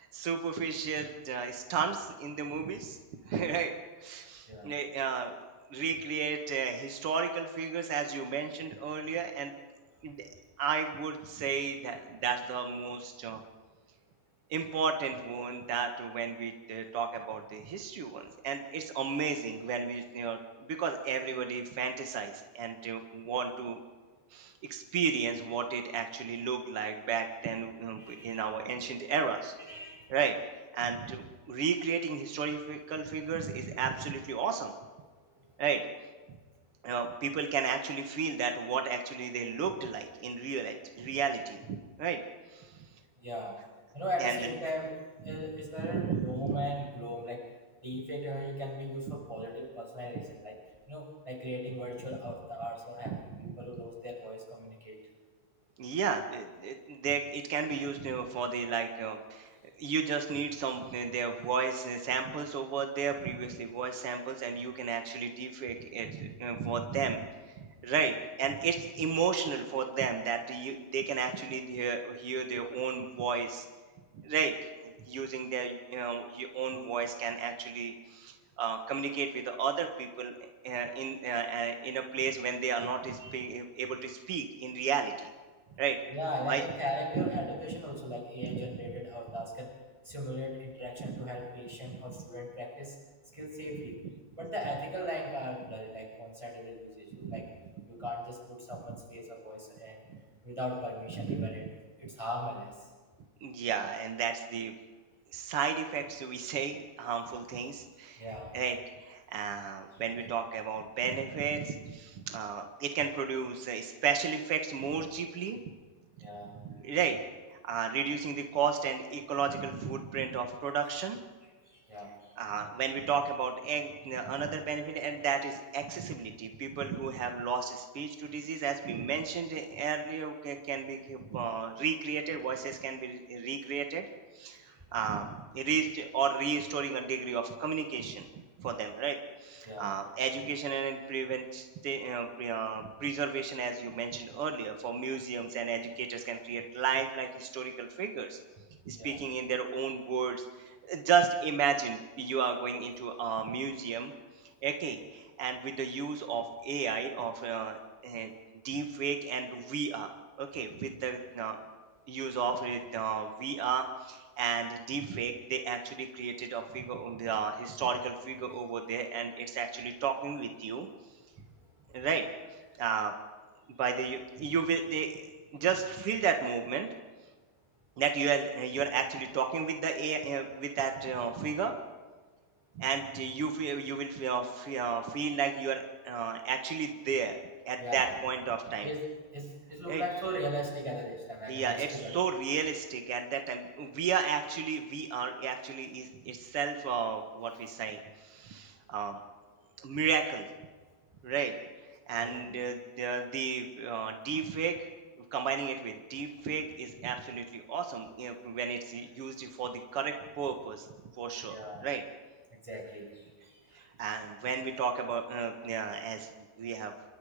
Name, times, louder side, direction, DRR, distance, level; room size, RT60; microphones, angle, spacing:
voice 1, 0.1-3.0 3.2-3.7 4.0-5.4 5.7-9.5 10.0-10.3 10.6-13.4 14.5-20.4 20.7-23.8 24.3-29.5 30.1-30.3 30.7-34.7 35.6-35.8 36.8-42.2 42.5-42.7 44.2-44.4 45.3-45.4 45.8-46.6 53.0-53.5 55.8-59.5 59.8-67.3 67.6-73.6 74.1-74.5 74.8-80.3 80.6-85.3 85.8-86.0 86.5-86.6 87.1-87.2 88.5-88.6 91.0-91.1 97.2-97.4 101.2-101.5 103.4-104.7 105.3-108.3 108.5-115.6 116.2-116.3 116.6-117.2 117.6-121.2 122.4-134.0 134.3-135.3 135.5-138.2 138.6-139.2 139.4-148.4 148.8-150.4 150.8-154.1 154.6-158.3 158.6-160.1 160.4-161.6 162.1-170.9 171.9-172.2 172.8-173.1 173.8-175.2 175.5-176.9 178.0-181.7 182.7-187.4 187.6-188.9 189.9-190.0 191.5-199.2 199.8-200.5 201.2-201.5 202.1-204.8 205.3-210.9 211.2-211.5 211.8-212.0 213.7-216.9, right 6 dB, 70° right, 5 dB, 1.3 m, -33 dB
voice 2, 28.0-28.4 29.7-30.1 43.2-43.6 43.9-45.0 45.2-47.4 47.8-50.6 50.9-55.0 67.7-67.9 86.1-89.7 90.0-92.9 93.3-94.0 94.4-97.5 97.9-100.0 100.4-101.6 102.0-102.7 108.2-108.6 109.4-109.5 116.2-116.5 121.4-122.2 134.5-134.6 139.6-140.0 148.9-149.3 187.8-188.2 188.8-189.0 189.3-192.2 199.9-200.0 202.1-202.6 211.5-211.9 212.5-213.8, equal, 5° right, -1 dB, 5.9 m, -39 dB
28.5 x 23.0 x 5.0 m, 1.3 s
omnidirectional pair, 5.0 m